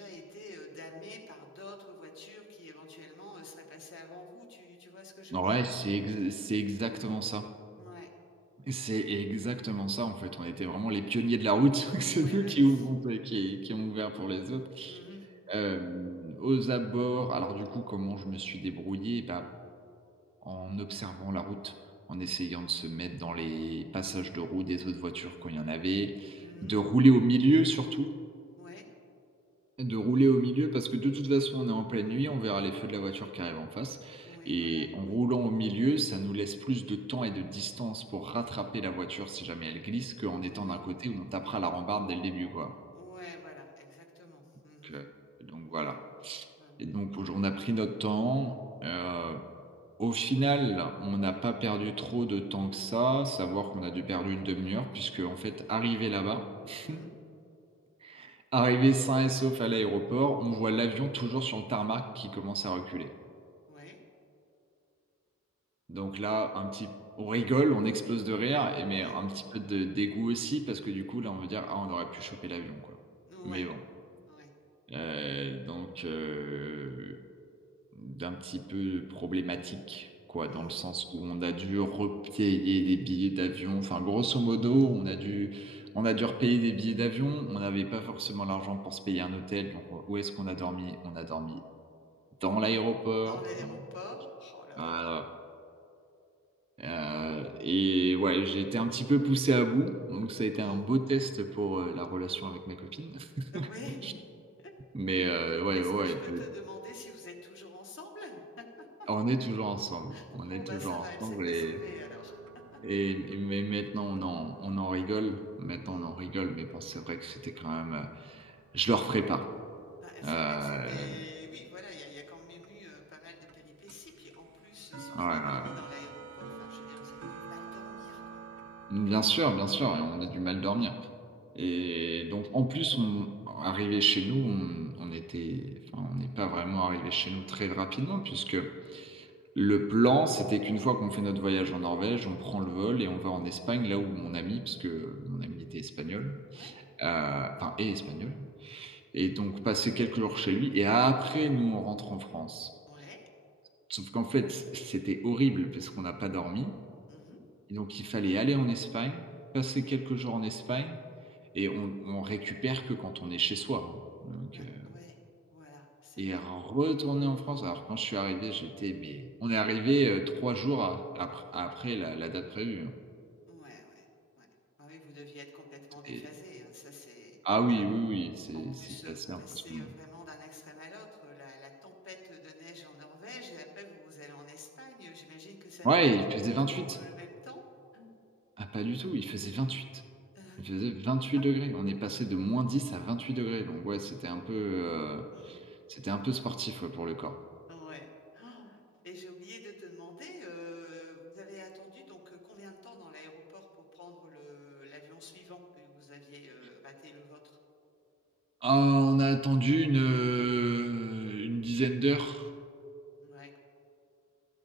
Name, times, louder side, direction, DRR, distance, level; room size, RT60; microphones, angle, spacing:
voice 1, 0.0-5.6 7.8-8.1 12.1-12.8 14.9-15.3 26.4-26.8 28.6-28.9 34.2-35.2 40.5-40.8 42.9-45.0 45.7-46.0 46.6-46.8 56.8-57.2 63.7-64.0 68.9-69.2 73.3-73.7 74.3-74.5 80.5-80.8 84.7-84.9 93.2-95.1 100.6-100.8 103.5-104.3 104.6-104.7 105.1-105.3 105.7-109.1 110.1-112.4 112.7-112.8 115.9-116.1 120.0-128.4 146.5-146.8 152.9-153.3 157.1-157.4 159.6-160.0 164.5-165.2 165.5-166.4 173.5-174.1 174.4-174.5 174.8-177.4 177.7-177.8 178.5-186.0 186.4-187.6 187.9-188.2 190.3-190.7 195.3-195.6 197.7-198.1 198.3-203.6 203.9-207.6 213.2-213.6, left 2 dB, 55° left, 3 dB, 1.2 m, -48 dB
voice 2, 5.3-7.5 8.7-15.0 15.5-19.5 20.4-21.7 22.1-28.1 29.8-42.7 44.8-45.1 45.4-46.0 46.2-46.5 46.8-48.6 48.8-49.4 50.0-57.0 58.0-63.1 65.9-66.9 67.2-73.0 73.4-73.8 74.9-77.2 78.0-91.6 92.4-93.7 94.8-95.2 96.8-103.7 104.0-104.1 104.9-106.4 109.1-111.8 112.8-119.4 120.2-121.2 125.1-125.7 128.9-130.9 131.5-139.3 139.6-146.7 147.0-152.7 153.9-156.8 157.7-159.3 159.5-161.0 161.5-165.0 166.2-172.9 176.0-176.2 177.4-178.7 179.1-179.4 179.7-179.9 185.8-187.0 188.6-189.8 190.6-197.4 208.6-212.5, right 2 dB, 25° right, 7 dB, 0.4 m, -31 dB
sound 1, 111.5-129.7, right 5 dB, 85° right, 0.5 m, -50 dB
13.0 x 10.5 x 3.9 m, 2.7 s
head